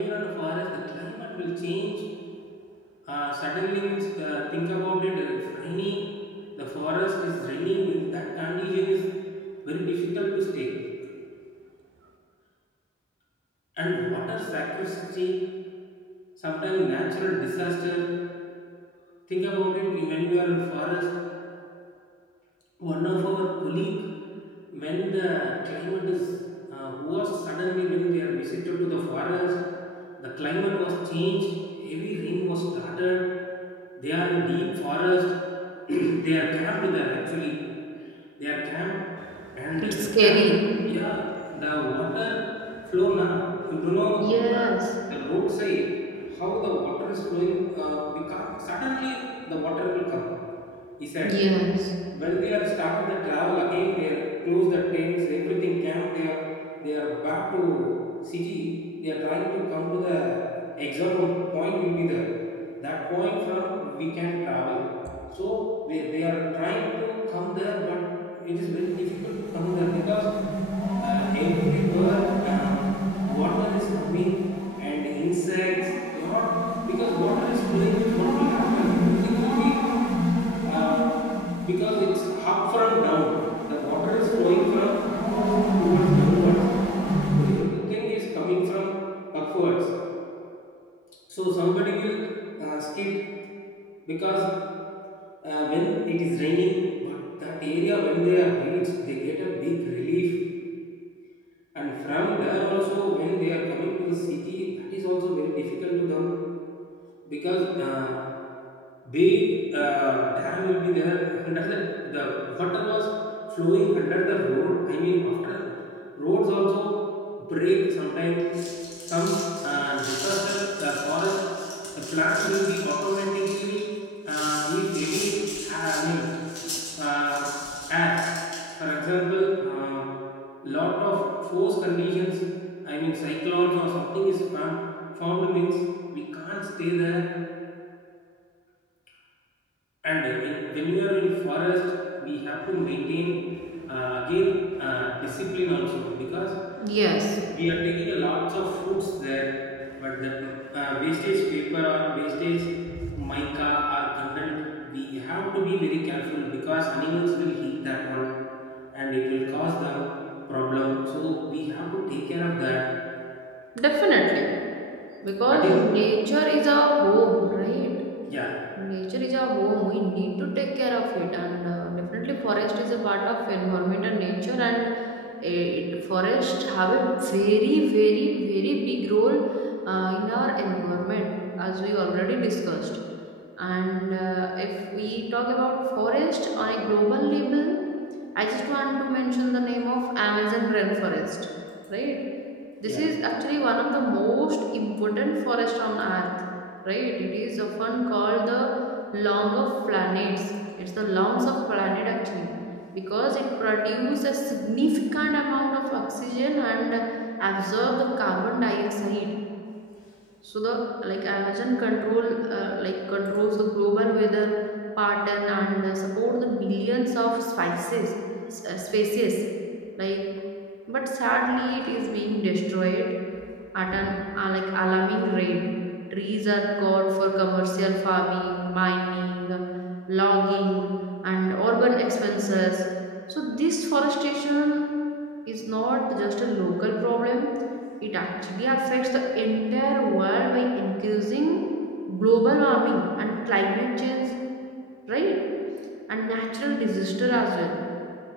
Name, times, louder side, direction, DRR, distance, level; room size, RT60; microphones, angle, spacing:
voice 1, 0.0-2.0 3.1-6.1 6.6-9.0 9.6-10.7 13.8-15.4 16.4-18.1 19.3-21.1 22.8-24.0 24.7-26.3 26.7-29.6 30.2-31.5 31.8-33.3 34.0-35.3 35.9-37.6 38.4-39.0 39.6-40.4 40.9-42.5 42.9-44.8 45.1-45.9 46.3-50.3 51.0-51.3 52.1-56.4 56.8-58.0 58.3-58.8 59.0-60.5 60.8-62.3 62.8-64.8 65.3-68.0 68.3-70.3 71.0-72.8 73.3-74.4 74.8-79.8 80.6-81.1 81.6-83.4 83.7-86.7 87.4-89.0 89.3-89.9 91.3-92.3 92.6-93.2 94.1-94.5 95.4-100.3 101.7-106.3 107.3-108.2 109.0-113.1 113.5-115.7 116.2-117.0 117.5-118.5 119.0-121.4 122.0-123.9 124.3-126.3 127.0-127.5 127.9-128.2 128.7-130.1 130.6-132.4 132.8-134.8 135.2-135.8 136.1-137.3 140.0-141.9 142.2-143.4 143.9-146.6 147.5-149.5 150.0-152.7 153.2-158.3 158.9-160.1 160.5-162.9 165.5-165.8 168.3-168.6 192.8-193.1, equal, 45° left, -3 dB, 0.6 m, -26 dB
voice 2, 39.4-40.9 44.2-45.2 46.2-46.4 51.2-51.9 143.8-143.9 146.8-147.4 149.9-150.0 153.0-153.3 163.8-164.5 165.2-167.9 168.8-174.9 175.4-179.4 179.9-182.9 183.6-187.8 188.3-191.4 191.9-192.2 192.8-196.3 196.8-198.8 199.1-200.4 200.8-202.5 202.9-207.1 207.4-209.3 210.4-214.6 215.0-218.1 218.5-219.4 220.0-220.2 220.9-223.1 223.7-225.6 226.1-229.6 230.1-230.9 231.2-232.8 233.4-234.9 235.5-237.5 238.0-241.7 242.1-244.3 245.1-245.4 246.1-247.7, right 2 dB, 90° right, 3 dB, 0.4 m, -24 dB
sound 1, 68.8-87.6, equal, 10° left, 0.8 m, -27 dB
sound 2, 118.3-128.9, left 1 dB, 80° left, 0.9 m, -37 dB
4.8 x 2.2 x 4.2 m, 2.4 s
head